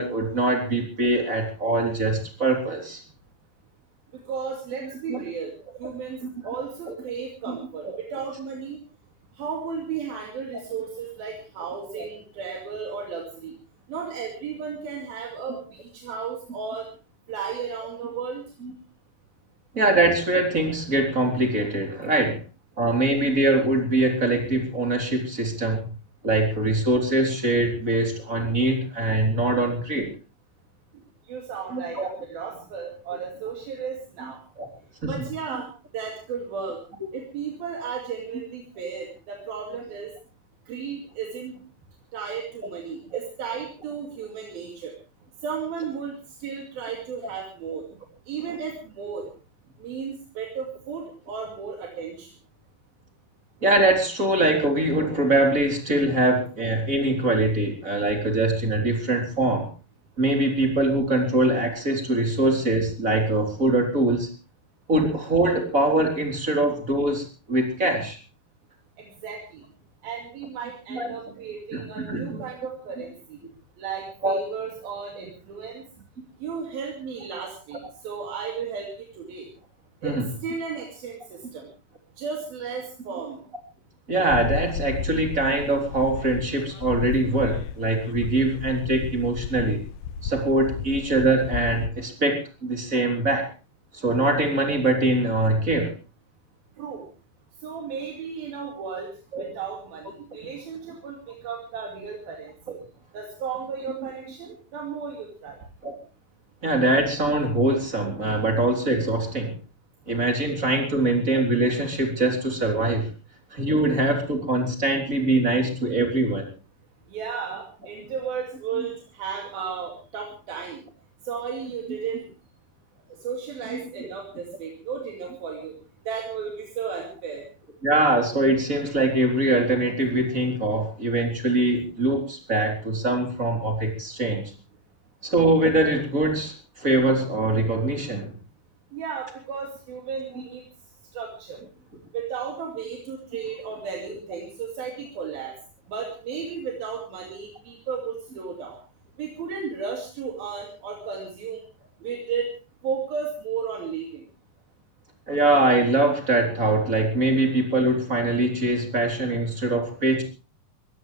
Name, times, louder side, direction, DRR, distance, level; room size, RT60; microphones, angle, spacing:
voice 1, 0.0-3.0 5.1-5.2 6.2-6.3 6.9-7.0 7.5-7.6 7.8-8.0 12.0-12.1 15.5-15.6 18.6-18.7 19.7-22.4 22.8-25.8 26.2-30.1 31.7-32.1 34.6-34.7 35.0-35.1 53.6-59.7 60.2-64.3 64.9-68.2 70.9-71.1 71.7-72.5 74.2-74.4 80.0-80.3 84.1-89.8 90.2-93.5 93.9-95.9 99.3-99.5 102.7-102.8 105.8-106.0 106.6-109.5 110.1-113.1 113.5-116.5 123.7-124.1 127.8-134.4 135.2-138.3 155.3-160.2, right 2 dB, 20° right, 3 dB, 4.0 m, -23 dB
voice 2, 4.1-8.8 9.4-13.5 13.9-16.9 17.3-18.4 31.3-34.4 35.1-35.7 35.9-36.8 37.1-40.1 40.7-41.6 42.1-44.9 45.4-47.9 48.3-49.3 49.8-52.3 69.0-69.6 70.0-73.4 73.8-75.9 76.4-77.8 78.0-79.5 80.0-80.2 80.4-81.7 82.2-83.5 96.8-97.1 97.6-99.1 99.4-102.5 103.1-105.6 117.1-120.8 121.2-122.3 123.2-125.7 126.1-127.4 138.9-140.6 141.1-141.6 142.1-145.6 145.9-148.8 149.2-151.6 152.0-152.5 152.8-154.2, right 6 dB, 80° right, 1 dB, 4.4 m, -34 dB
sound 1, 84.3-91.9, left 7 dB, 80° left, 2.9 m, -33 dB
23.0 x 16.5 x 3.4 m, 0.33 s
omnidirectional pair, 4.2 m